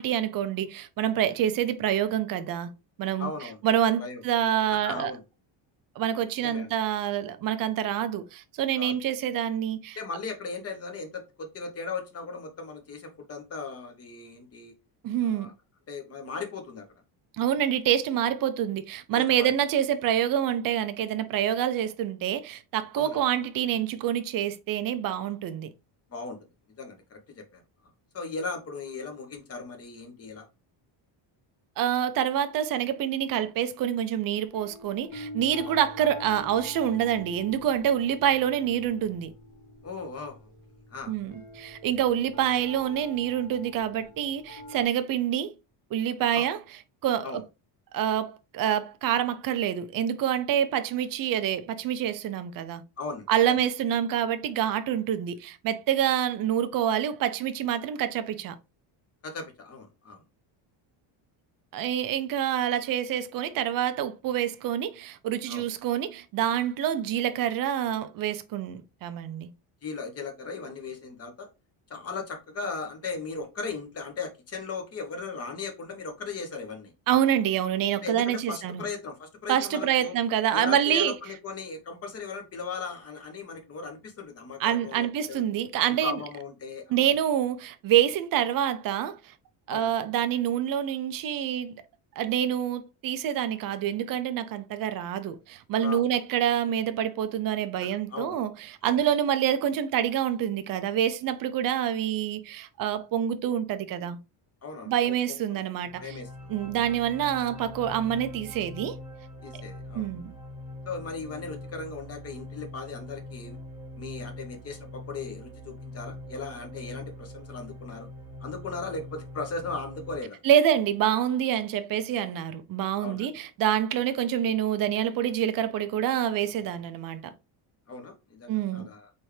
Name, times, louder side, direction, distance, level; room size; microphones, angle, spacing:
voice 1, 0.0-2.7 3.0-3.3 3.6-5.1 6.0-10.0 15.0-15.5 17.4-25.7 31.8-39.3 41.1-45.5 45.9-46.6 47.0-47.4 47.9-52.8 53.3-58.5 61.7-69.5 77.1-78.8 79.5-81.1 84.6-86.2 86.9-89.3 89.7-91.7 92.2-104.2 104.9-106.1 106.5-109.0 109.9-110.3 120.4-127.3 128.5-128.9, right 10 dB, 45° right, 0.6 m, -27 dB
voice 2, 3.2-3.6 4.0-4.2 4.7-5.2 6.3-6.7 8.8-9.0 10.0-14.7 15.2-15.5 15.9-16.8 19.1-19.5 22.9-23.2 26.1-26.4 26.8-27.6 28.1-30.5 35.6-35.8 39.8-40.5 40.9-41.2 46.3-46.4 47.2-47.4 53.0-53.6 59.2-60.2 65.5-65.7 69.8-71.5 71.9-76.9 78.0-80.1 80.5-85.4 85.9-87.1 89.7-89.9 95.8-96.1 97.8-98.4 98.8-99.0 104.6-105.6 106.0-106.5 109.4-110.1 110.8-113.6 113.9-118.1 118.4-120.4 123.0-123.3 127.9-129.1, left 4 dB, 30° left, 1.1 m, -37 dB
sound 1, 34.5-44.9, left 1 dB, 80° left, 1.3 m, -45 dB
sound 2, 105.8-120.2, left 1 dB, 60° left, 2.5 m, -43 dB
4.3 x 3.4 x 3.2 m
cardioid pair, 165°, 49 cm